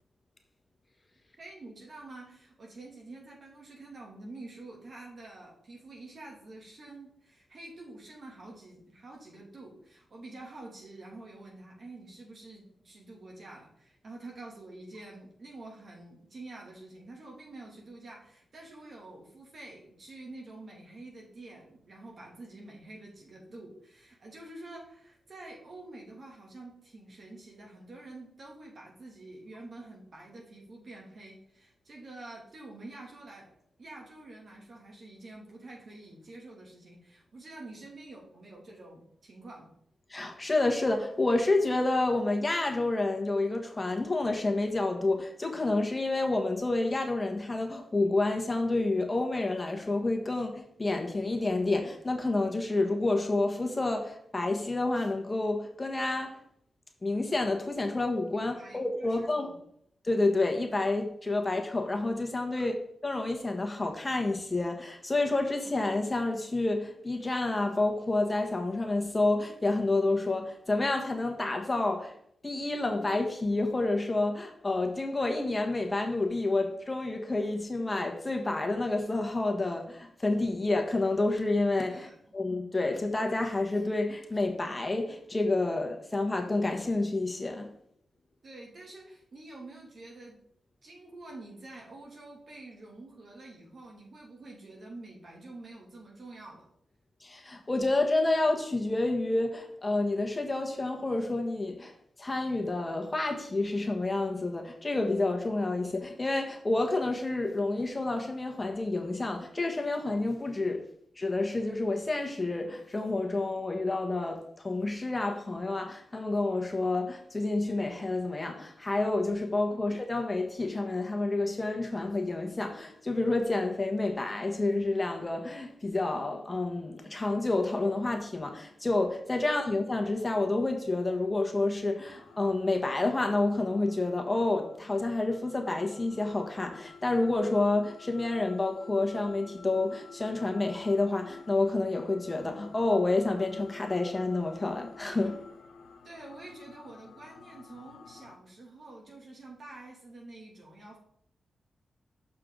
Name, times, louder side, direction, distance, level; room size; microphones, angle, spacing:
voice 1, 1.4-39.7 58.5-59.6 62.5-62.7 81.9-82.2 88.4-90.4 90.8-96.7 119.7-119.8 145.1-145.4 146.0-151.0, right 2 dB, 60° right, 2.5 m, -48 dB
voice 2, 40.1-56.4 57.0-59.5 60.0-62.7 63.0-72.1 72.4-87.7 97.2-101.9 102.2-110.8 111.2-145.3, left 2 dB, 30° left, 1.3 m, -29 dB
sound 1, 132.0-148.4, left 5 dB, 90° left, 1.1 m, -52 dB
6.8 x 5.6 x 3.8 m
cardioid pair, 55°, 0 cm